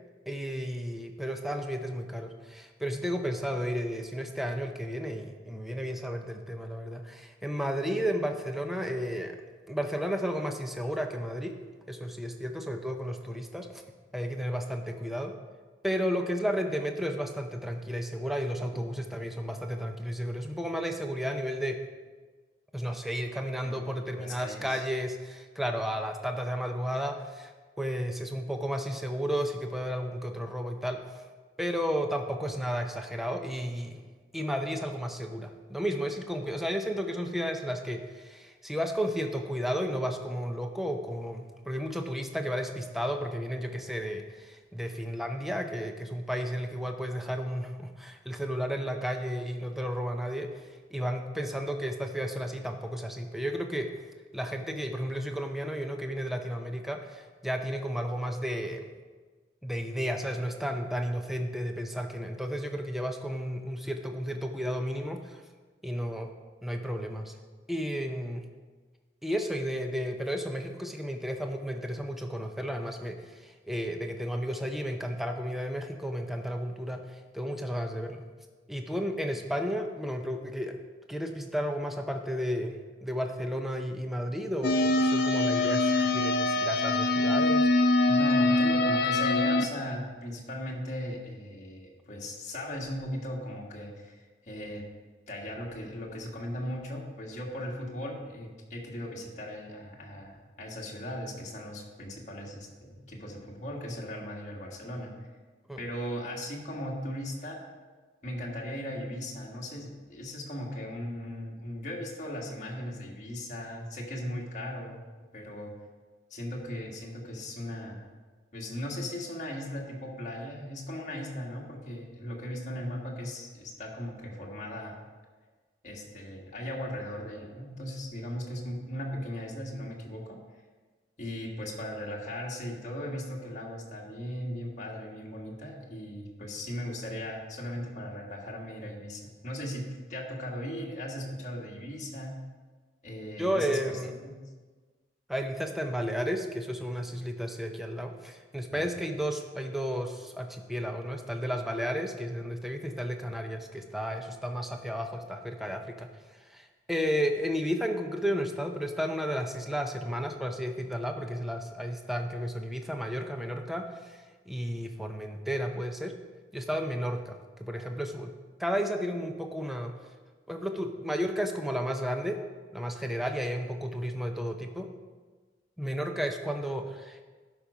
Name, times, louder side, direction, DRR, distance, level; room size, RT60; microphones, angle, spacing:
voice 1, 0.3-9.4 9.7-11.6 11.9-13.8 14.1-15.3 15.8-21.8 22.7-27.5 27.8-31.2 31.6-34.0 34.3-53.9 54.3-58.9 59.6-65.4 65.8-66.3 66.6-67.3 67.7-68.4 69.2-78.2 78.7-80.8 81.1-87.7 105.7-105.8 143.4-144.2 145.3-166.2 166.5-168.3 168.6-170.0 170.5-172.5 172.7-174.9 175.8-177.2, equal, ahead, 4 dB, 0.6 m, -33 dB
voice 2, 24.2-24.8 88.1-94.8 95.3-105.1 105.8-107.6 108.2-115.0 115.3-115.7 116.3-118.0 118.5-125.0 125.8-130.4 131.2-139.8 140.1-142.3 143.0-143.8 144.1-144.4 148.7-148.9, left 1 dB, 40° left, -2 dB, 1.7 m, -38 dB
sound 1, 84.6-89.6, left 2 dB, 60° left, 0.7 m, -24 dB
12.0 x 5.3 x 4.9 m, 1.4 s
head